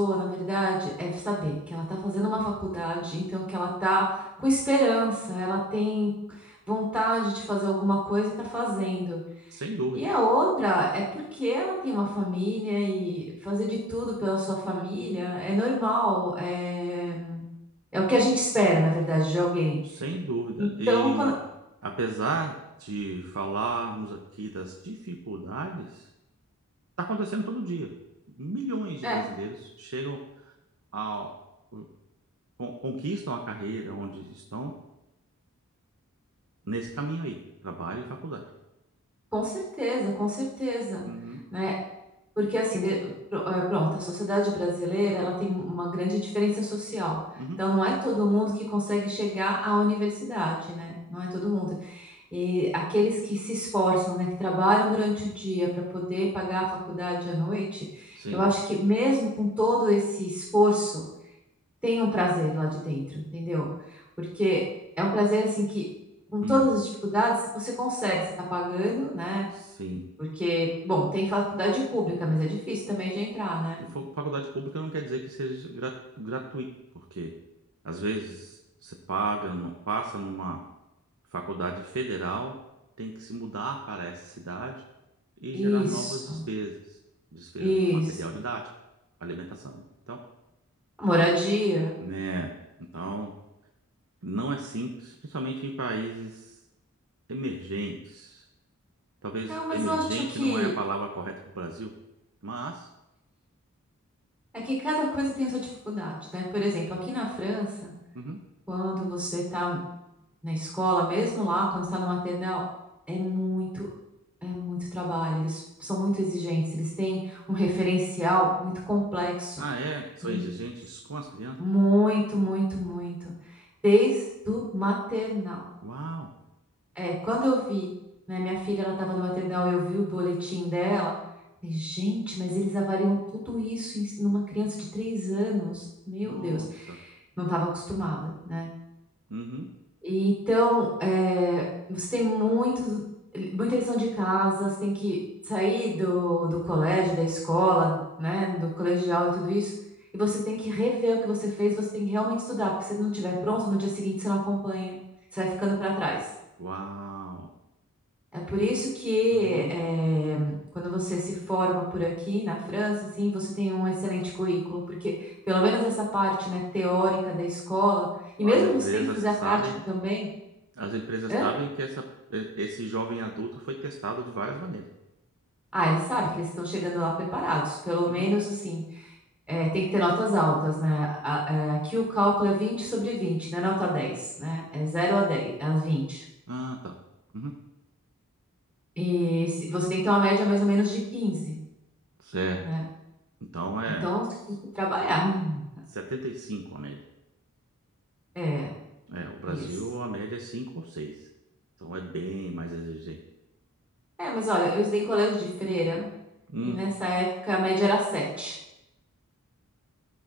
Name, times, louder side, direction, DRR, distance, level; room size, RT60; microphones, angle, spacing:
voice 1, 0.0-6.1 6.4-9.2 9.9-11.0 11.3-17.4 17.9-19.8 20.6-21.3 29.0-29.2 39.3-41.1 41.5-41.7 42.4-47.2 47.6-61.0 61.8-64.6 65.0-65.8 66.3-68.2 68.5-69.5 70.2-73.8 85.5-86.4 87.6-88.2 91.0-92.0 99.5-100.0 100.4-100.7 104.6-107.9 108.7-109.8 110.4-112.6 113.1-113.9 114.4-119.6 120.2-120.4 121.6-123.3 123.8-125.6 127.0-127.9 128.3-131.1 131.6-138.7 140.0-143.0 143.3-145.2 145.5-149.7 150.1-155.0 155.3-156.3 158.3-168.1 168.4-169.6 169.9-170.3 171.3-171.5 175.7-179.0 179.5-186.2 189.0-191.6 192.6-192.8 194.0-195.6 198.3-198.7 199.5-199.7 204.2-206.1 206.6-208.6, equal, 5° right, -4 dB, 4.1 m, -27 dB
voice 2, 9.5-10.1 19.8-21.3 21.8-26.1 27.0-27.9 28.3-30.2 30.9-31.3 31.7-31.9 32.6-34.7 36.7-38.4 41.0-41.4 47.4-47.6 58.1-58.4 66.4-66.7 69.5-70.1 73.9-75.9 76.2-76.6 77.1-77.3 77.8-80.6 81.3-82.5 83.0-84.8 85.4-87.0 87.3-88.6 89.2-90.2 92.0-92.5 92.9-93.3 94.2-96.5 97.3-98.4 99.2-101.9 102.4-102.9 108.1-108.4 119.6-121.6 125.8-126.3 136.2-137.0 139.3-139.6 156.6-157.5 159.3-159.7 168.4-169.7 170.8-172.0 172.3-174.8 178.1-178.3 186.5-186.9 187.3-187.5 192.2-192.6 193.5-194.1 195.9-197.0 199.1-201.3 201.8-203.2 206.5-206.8, right 2 dB, 75° right, 3 dB, 0.9 m, -33 dB
13.5 x 11.0 x 2.6 m, 0.90 s
head